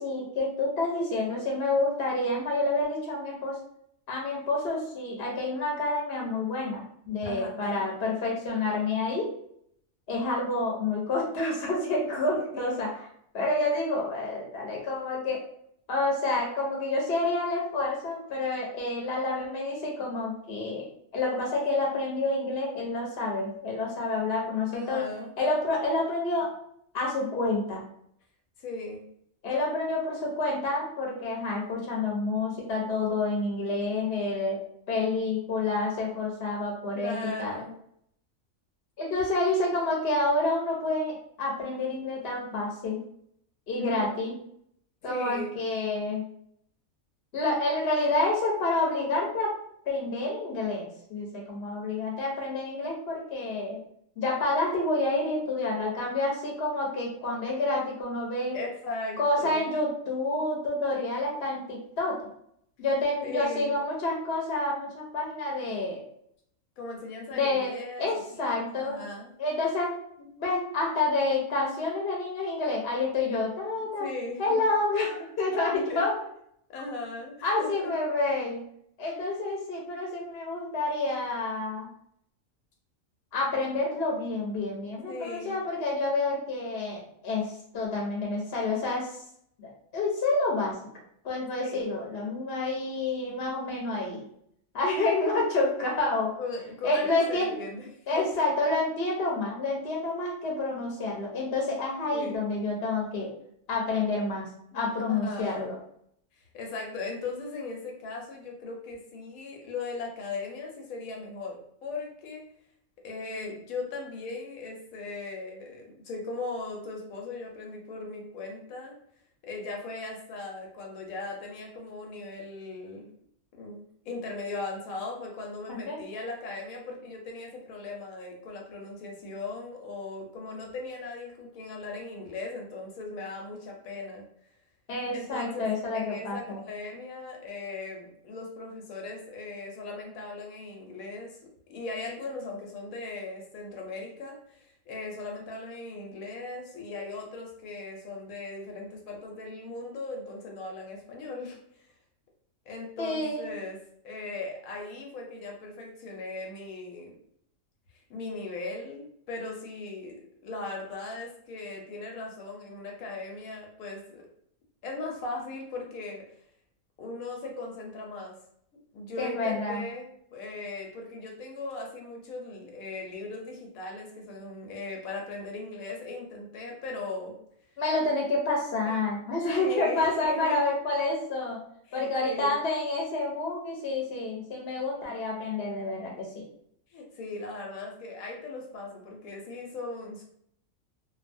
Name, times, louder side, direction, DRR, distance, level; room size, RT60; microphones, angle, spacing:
voice 1, 0.0-3.5 4.1-9.3 10.1-12.9 13.3-15.4 15.9-20.9 21.1-25.0 25.4-26.5 26.9-27.8 29.4-34.6 34.9-37.6 39.0-43.0 43.7-44.3 45.0-46.3 47.3-49.5 49.9-53.8 54.2-58.6 59.2-62.2 62.8-66.0 67.3-69.0 69.4-74.1 74.4-76.1 77.4-78.6 79.0-81.9 83.3-87.5 87.7-89.1 89.9-90.8 91.2-94.2 94.7-96.3 96.8-97.6 98.1-103.3 103.7-104.5 104.7-105.8 125.7-126.0 134.9-136.6 153.0-153.5 169.2-169.8 177.8-181.6 181.9-186.4, left 2 dB, 55° left, -2 dB, 0.8 m, -28 dB
voice 2, 7.2-7.9 12.3-12.9 24.7-25.3 28.6-29.0 36.9-37.8 43.8-44.1 45.0-45.5 58.5-59.7 63.2-63.7 66.8-68.1 68.5-69.3 74.0-74.6 75.5-76.0 76.7-77.9 85.1-85.6 91.6-91.9 96.4-98.5 102.1-102.5 105.1-105.7 106.5-112.4 113.0-118.9 119.4-123.1 123.6-134.2 135.1-135.5 135.9-141.4 141.7-151.9 152.7-153.8 154.0-157.2 158.1-164.2 164.8-166.2 167.0-168.3 168.9-177.3 178.8-179.1 179.6-180.6 181.9-182.6 186.9-190.2, left 3 dB, 85° left, 1 dB, 1.1 m, -38 dB
2.6 x 2.3 x 2.5 m, 0.68 s
omnidirectional pair, 1.4 m